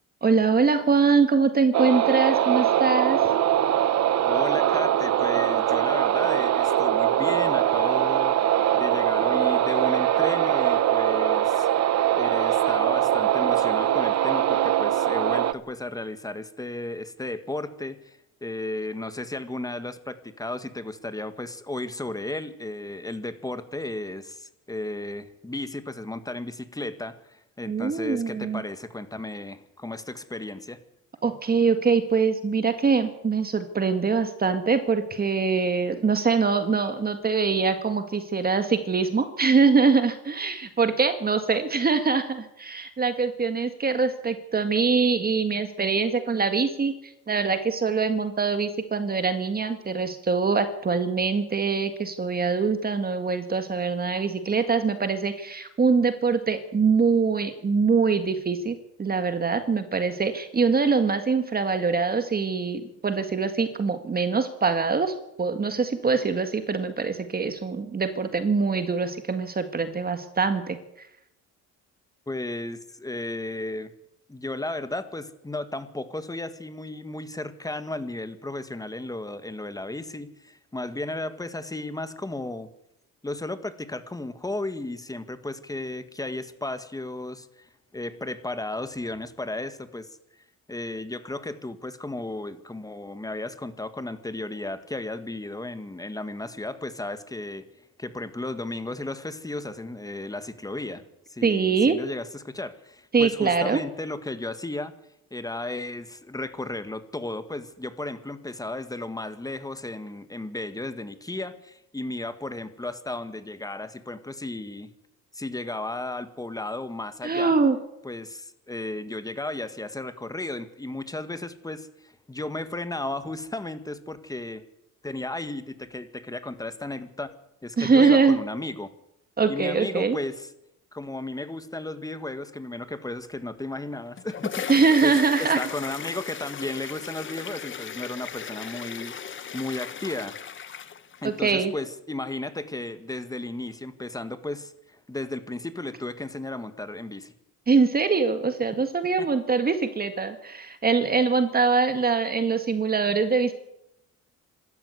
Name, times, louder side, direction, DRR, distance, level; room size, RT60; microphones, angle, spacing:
voice 1, 0.2-3.3 27.7-28.6 31.2-71.1 101.4-102.0 103.1-103.8 117.2-117.8 127.8-128.4 129.4-130.2 134.7-135.6 141.2-141.7 147.7-153.5, right 5 dB, 30° right, 8 dB, 1.8 m, -23 dB
sound 1, 1.7-15.5, right 12 dB, 55° right, 1.0 m, -22 dB
voice 2, 4.2-8.4 8.7-11.7 12.1-30.8 72.3-73.9 74.3-82.7 83.2-90.1 90.7-97.7 98.0-101.0 101.3-104.9 105.3-114.9 115.3-117.5 118.0-124.6 125.0-127.3 127.6-128.9 129.5-130.5 130.9-134.7 135.0-140.4 141.2-147.3 149.2-149.3, left 2 dB, 10° left, 11 dB, 1.9 m, -34 dB
sound 2, 134.0-141.4, left 8 dB, 40° left, 1.1 m, -37 dB
26.0 x 13.0 x 8.2 m, 0.84 s
cardioid pair, 110°, 32 cm